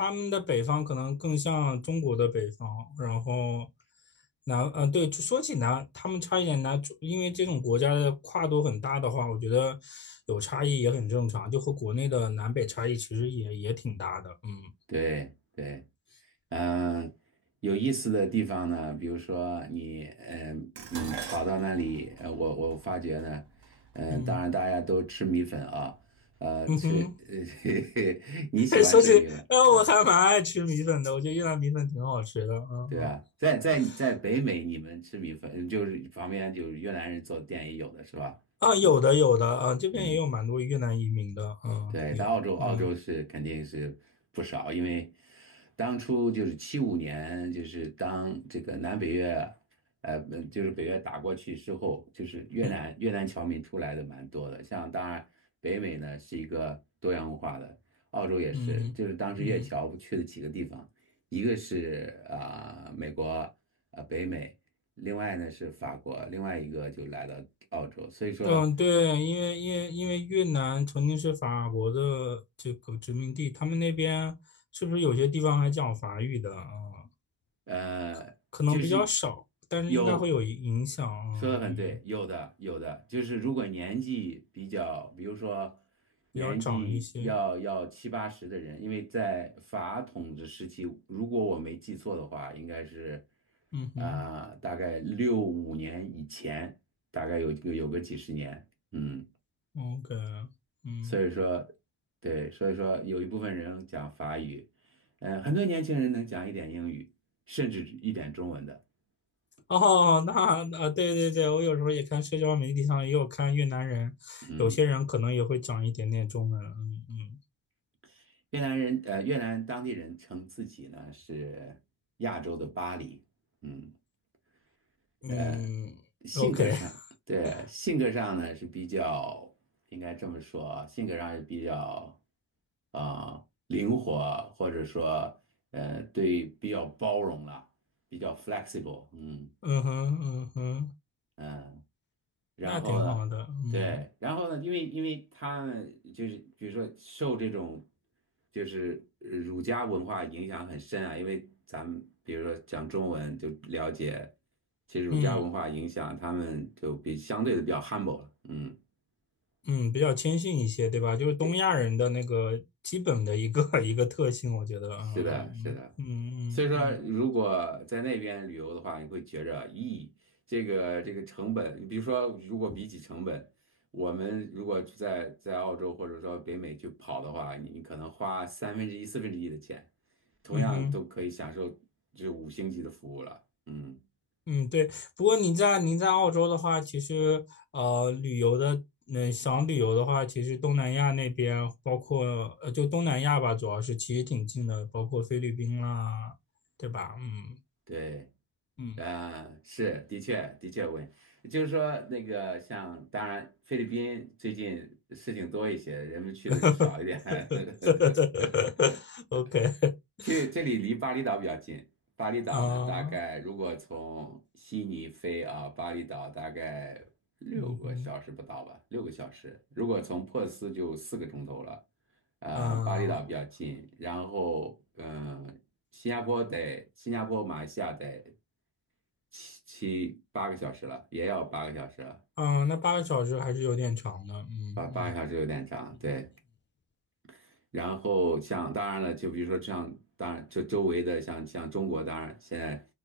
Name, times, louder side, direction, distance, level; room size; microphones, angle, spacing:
voice 1, 0.0-3.7 4.5-14.7 24.1-24.4 26.7-27.1 28.7-29.2 29.5-33.1 38.6-42.3 42.6-42.8 52.6-52.7 58.5-58.9 59.4-59.7 68.4-74.3 74.7-77.0 78.5-79.4 79.7-81.5 86.3-87.3 93.7-94.2 99.7-100.5 100.8-101.2 109.7-117.3 125.2-125.9 126.3-126.8 127.4-127.5 139.6-140.9 142.6-144.0 155.1-155.4 159.7-165.2 165.6-166.9 180.5-181.0 184.5-188.8 189.1-196.3 196.8-197.6 198.8-199.0 206.5-206.9 207.3-207.6 207.9-209.9 210.2-210.4 212.5-213.2 217.5-218.1 222.5-223.1 232.4-235.0, left 6 dB, 30° left, 0.4 m, -28 dB
voice 2, 14.9-15.8 16.5-17.1 17.6-23.4 23.9-26.0 26.4-29.4 32.9-38.4 38.8-38.9 39.9-40.2 41.9-44.0 44.3-49.5 50.0-55.2 55.6-57.7 58.1-60.9 61.3-63.5 63.9-64.5 65.0-67.5 67.7-68.6 77.7-78.3 78.7-79.1 79.9-80.3 81.4-85.8 86.3-93.2 94.0-96.7 97.1-98.6 98.9-99.3 101.0-101.7 102.2-104.6 105.2-107.1 107.5-108.8 114.4-114.8 118.5-121.8 122.2-123.2 123.6-123.9 125.3-125.7 126.2-126.9 127.3-129.5 129.9-132.1 132.9-133.4 133.7-135.4 135.7-137.6 138.1-139.5 141.4-141.8 142.6-143.2 143.7-147.8 148.5-154.3 154.9-158.8 161.4-161.5 165.0-165.9 166.5-170.1 170.5-173.5 173.9-179.8 180.4-181.8 182.1-183.4 183.7-184.0 197.9-198.3 199.0-207.9 208.4-208.5 208.9-209.0 209.3-209.4 210.3-211.8 212.2-217.1 217.4-221.8 222.4-225.6 225.9-228.2 229.3-232.2 234.8-236.3 237.3-237.4 237.7-242.9, right 3 dB, 30° right, 0.7 m, -33 dB
Dishes pots and pans, 20.8-25.1 26.0-26.4 26.8-27.6 27.9-28.0, right 6 dB, 65° right, 0.7 m, -44 dB
4.2 x 2.0 x 2.9 m
wide cardioid pair, 165°, 43 cm